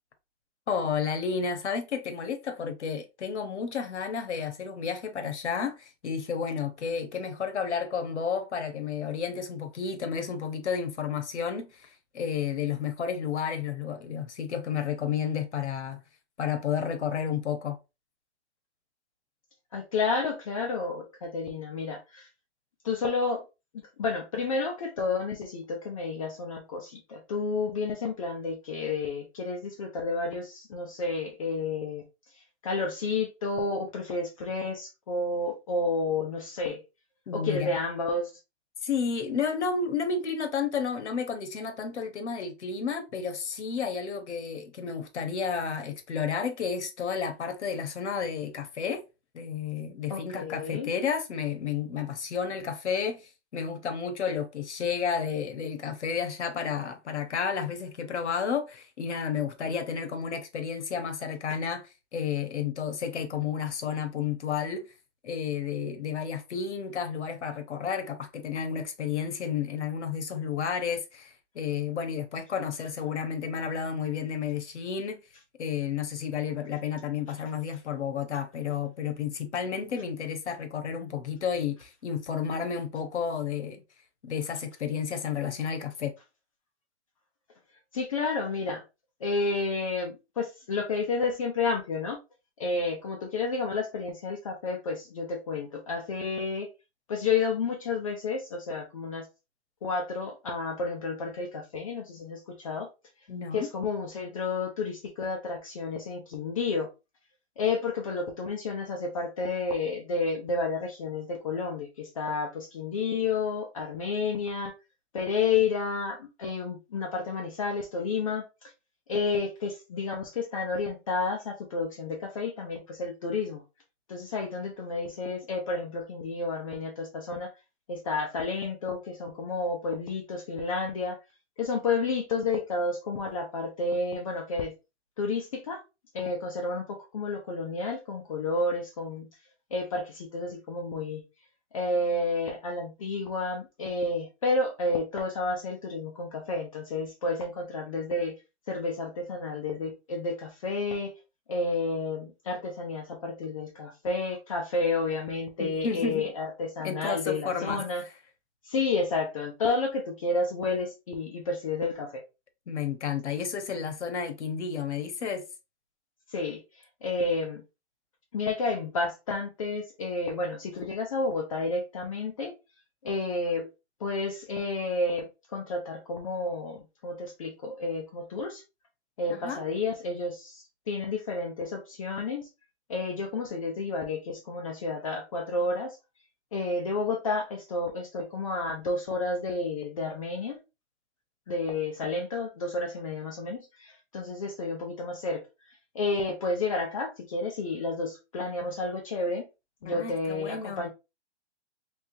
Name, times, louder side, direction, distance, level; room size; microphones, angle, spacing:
voice 1, 0.7-16.0 16.4-17.8 37.3-37.7 38.8-49.0 49.3-64.9 65.2-75.2 75.6-83.8 84.2-86.1 103.3-103.7 155.6-156.3 156.8-157.8 162.7-165.4 179.3-179.6 199.8-200.9, left 7 dB, 90° left, 1.1 m, -31 dB
voice 2, 19.7-22.3 22.8-23.4 24.0-32.0 32.6-36.8 37.3-38.3 50.1-50.9 87.9-88.8 89.2-92.2 92.6-96.7 97.1-99.3 99.8-102.9 103.5-106.9 107.6-114.7 115.1-118.7 119.1-123.6 124.1-127.5 127.9-131.2 131.6-134.7 135.2-135.8 136.1-139.3 139.7-141.2 141.7-148.4 148.7-151.1 151.5-158.0 158.6-162.2 166.3-167.6 168.3-172.5 173.0-173.7 174.0-178.6 179.2-182.5 182.9-186.0 186.5-190.6 191.5-195.4 195.7-199.5 199.8-200.9, left 3 dB, 30° left, 0.6 m, -31 dB
3.5 x 3.3 x 2.7 m
hypercardioid pair, 165°, 34 cm